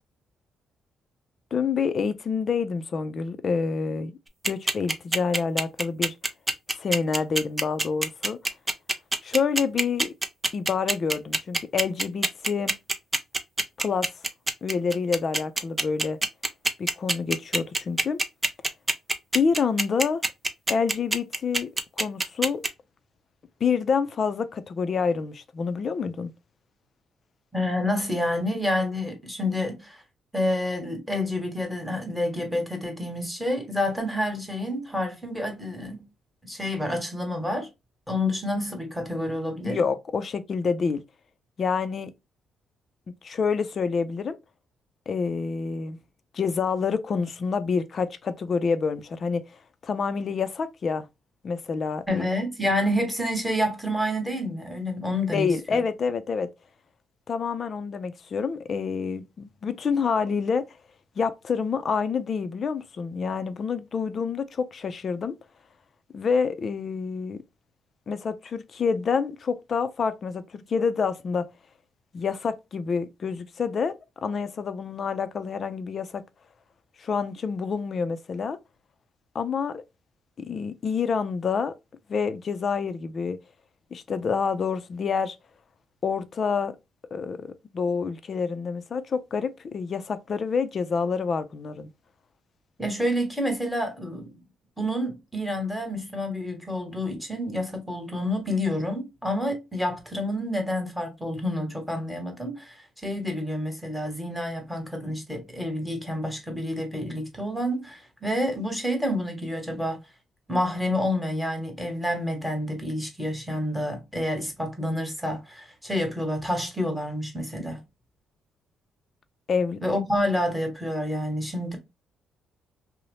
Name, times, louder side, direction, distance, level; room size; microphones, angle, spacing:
voice 1, 1.5-4.1 4.5-6.1 6.8-8.4 9.2-10.1 10.5-12.8 13.8-14.1 14.6-16.2 16.8-18.2 19.3-20.2 20.7-21.7 22.0-22.6 23.6-26.3 39.6-41.0 41.6-42.1 43.2-44.4 45.1-46.0 46.3-49.4 49.8-51.1 51.4-52.2 55.3-56.5 57.3-60.7 61.2-65.4 66.1-67.4 68.1-71.5 72.1-74.0 74.2-76.2 77.0-78.6 79.3-79.8 80.4-81.7 82.1-83.4 83.9-85.4 86.0-86.8 87.1-87.5 87.7-91.9 119.5-119.8, left 5 dB, 50° left, 0.4 m, -27 dB
sound 1, 4.4-22.7, right 2 dB, 15° right, 0.4 m, -24 dB
voice 2, 27.5-30.0 30.3-36.0 36.4-37.7 38.1-39.8 52.1-55.8 92.8-94.4 94.8-110.0 110.5-117.8 119.8-121.8, left 1 dB, ahead, 1.0 m, -28 dB
2.7 x 2.0 x 2.9 m
cardioid pair, 90°, 0 cm